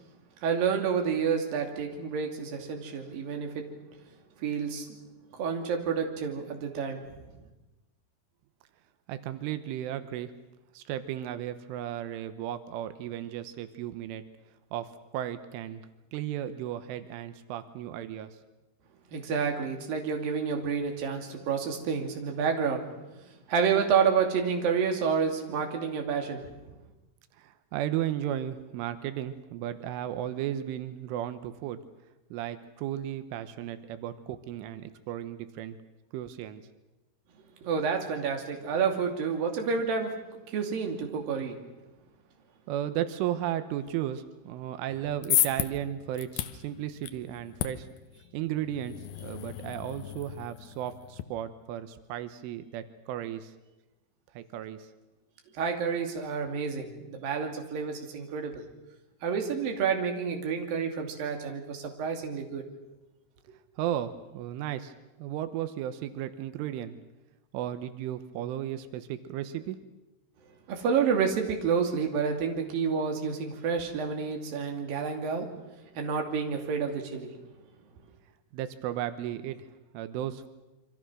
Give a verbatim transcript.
I learned over the years that taking breaks is essential, even if it feels counterproductive at the time. I completely agree. Stepping away for a walk or even just a few minutes of quiet can clear your head and spark new ideas. Exactly. It's like you're giving your brain a chance to process things in the background. Have you ever thought about changing careers or is marketing your passion? I do enjoy marketing, but I have always been drawn to food, like truly passionate about cooking and exploring different cuisines. Oh, that's fantastic. I love food too. What's your favorite type of cuisine to cook or eat? Uh, that's so hard to choose. Uh, I love Italian for its simplicity and fresh ingredients, uh, but I also have soft spot for spicy that curries, Thai curries. Thai curries are amazing. The balance of flavors is incredible. I recently tried making a green curry from scratch and it was surprisingly good. Oh, uh, nice. What was your secret ingredient? Or did you follow a specific recipe? I followed the recipe closely, but I think the key was using fresh lemonades and galangal and not being afraid of the chili. That's probably it. Uh, those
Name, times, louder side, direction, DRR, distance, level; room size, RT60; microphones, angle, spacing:
voice 1, 0.4-3.7 4.4-4.9 5.3-7.2 19.1-22.9 23.5-26.4 37.6-40.2 40.5-41.5 55.6-58.6 59.2-62.6 70.7-75.5 76.0-77.3, right 6 dB, 50° right, 3 dB, 4.0 m, -29 dB
voice 2, 9.1-10.3 10.7-14.2 14.7-14.9 15.1-15.8 16.1-18.3 27.4-31.8 32.3-35.8 36.1-36.6 42.7-47.9 48.3-53.5 54.4-54.9 63.8-64.9 65.2-67.0 67.5-69.8 78.5-79.7 79.9-80.5, right 11 dB, 90° right, 10 dB, 3.6 m, -35 dB
sound 1, 44.9-51.2, left 12 dB, 75° left, 2.2 m, -34 dB
28.0 x 25.0 x 6.2 m, 1.0 s
omnidirectional pair, 5.5 m